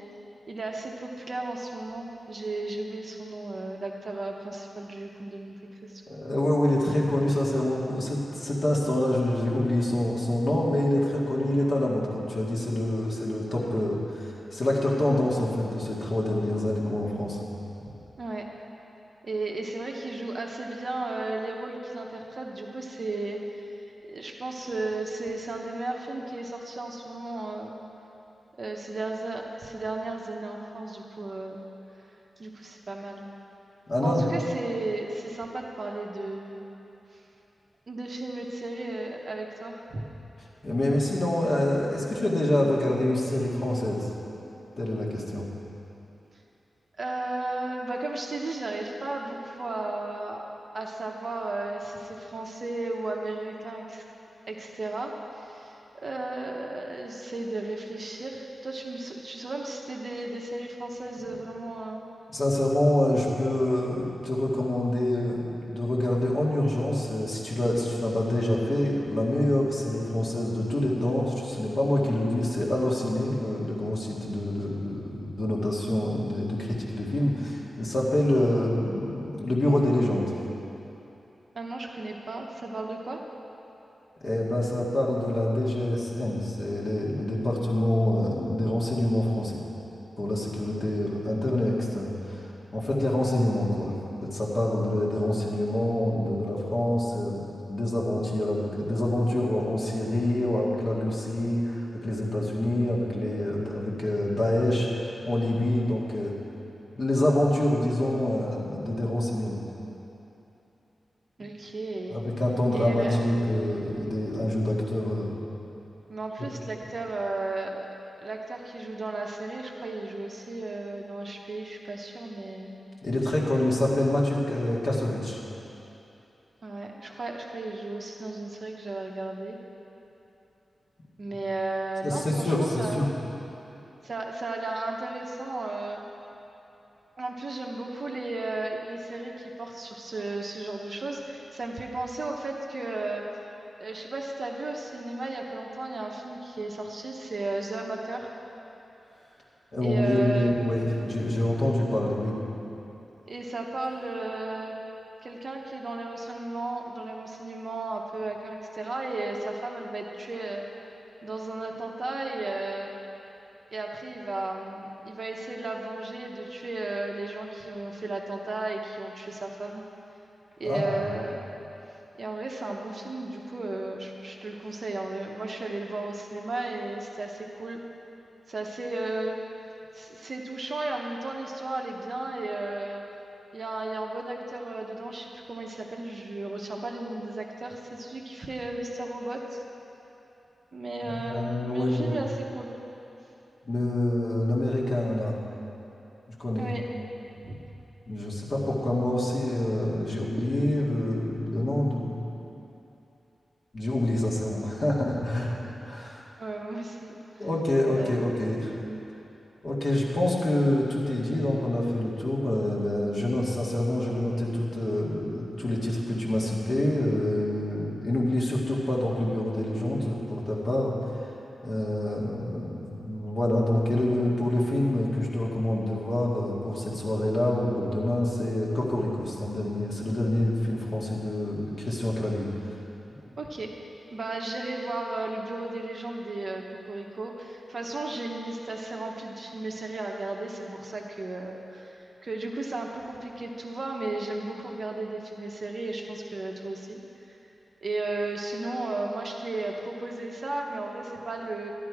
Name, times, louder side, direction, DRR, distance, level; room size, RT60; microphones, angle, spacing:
voice 1, 0.5-5.6 5.8-6.0 13.6-13.8 17.8-18.4 19.2-23.6 24.1-27.8 28.6-31.6 32.4-33.2 34.0-36.6 37.9-40.0 47.0-50.5 50.7-54.0 54.5-55.8 56.0-62.0 81.5-83.2 111.4-112.2 112.7-113.2 116.1-117.9 118.2-122.7 126.6-129.6 131.2-133.0 134.0-136.0 137.2-143.3 143.8-148.3 149.8-150.5 153.3-154.8 155.2-160.6 161.2-162.9 163.7-169.8 170.6-171.4 172.2-177.8 178.5-179.4 179.9-183.0 183.5-189.6 190.7-192.8 196.6-196.8 197.4-197.6 205.5-205.7 206.4-207.5 207.9-208.2 233.4-233.7 234.1-247.0 247.3-247.4 247.8-251.7, right 2 dB, 40° right, 1 dB, 0.9 m, -34 dB
voice 2, 6.1-14.0 14.5-17.4 33.9-34.3 40.6-44.1 44.8-45.4 61.3-61.4 62.3-80.3 84.2-89.6 90.2-92.4 92.7-93.9 94.2-97.4 97.7-106.3 106.9-109.6 112.1-115.4 123.0-125.4 132.0-133.1 149.7-152.4 170.6-171.0 191.1-192.1 193.7-195.4 196.4-196.7 198.1-202.2 203.7-205.5 205.8-206.3 207.4-208.7 209.6-220.9 221.6-232.5, left 1 dB, 40° left, -4 dB, 2.0 m, -26 dB
sound 1, 149.0-149.4 150.4-151.5 151.8-151.9 153.5-153.6 153.8-154.3, left 2 dB, 5° right, 2.6 m, -48 dB
12.5 x 11.5 x 4.9 m, 3.0 s
wide cardioid pair, 175°, 0 cm